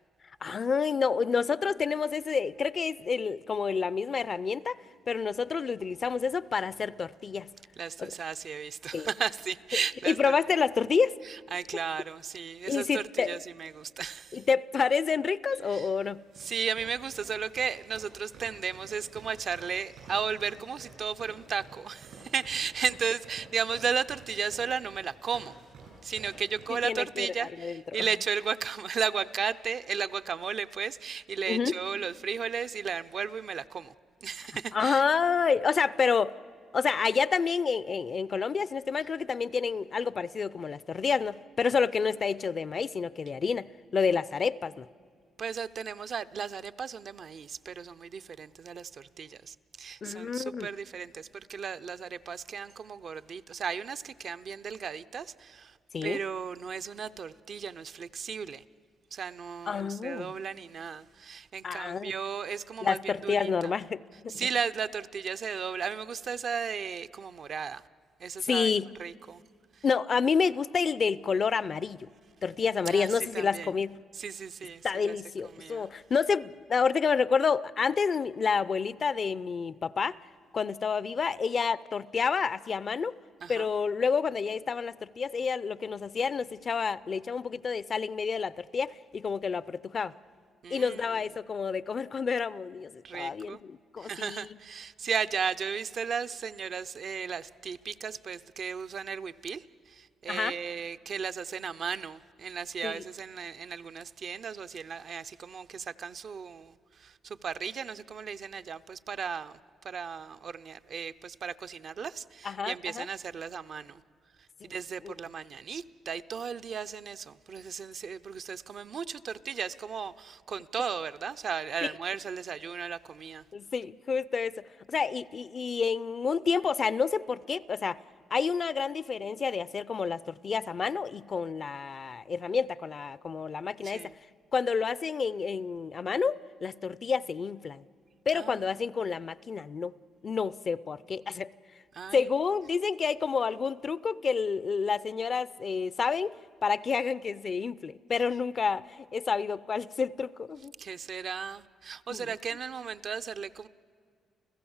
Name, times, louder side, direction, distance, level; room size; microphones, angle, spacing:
voice 1, 0.4-4.8 5.1-7.5 8.0-8.1 8.9-9.1 10.1-11.2 12.7-13.4 14.3-16.2 26.8-28.1 31.5-31.8 34.7-36.3 36.7-43.7 43.9-44.9 50.0-50.7 55.9-56.2 59.7-60.3 61.6-62.1 62.8-64.5 68.5-68.9 69.8-72.1 72.4-74.0 74.8-80.2 80.5-83.2 83.5-90.1 90.7-94.5 100.3-100.5 102.8-103.0 112.4-113.1 114.6-114.7 115.0-115.1 121.8-121.9 123.5-128.0 128.3-134.1 134.5-137.8 138.3-139.9 140.2-141.5 142.1-146.3 146.6-150.7 152.1-152.3, left 5 dB, 45° left, 0.5 m, -29 dB
voice 2, 7.8-10.2 11.2-14.4 15.7-15.9 16.4-25.6 26.0-33.9 34.2-35.0 45.4-58.6 59.1-63.7 64.3-67.8 68.2-68.7 69.0-69.4 69.8-69.9 72.9-73.7 74.2-75.1 75.4-75.9 83.4-83.7 90.6-91.1 93.0-93.6 94.0-106.7 107.0-109.5 109.8-114.0 114.6-123.4 133.8-134.1 138.3-138.6 141.9-142.3 150.8-153.7, right 6 dB, 55° right, 0.6 m, -35 dB
sound 1, 16.0-26.6, right 4 dB, 85° right, 7.8 m, -51 dB
29.0 x 15.5 x 7.2 m
cardioid pair, 90°, 0 cm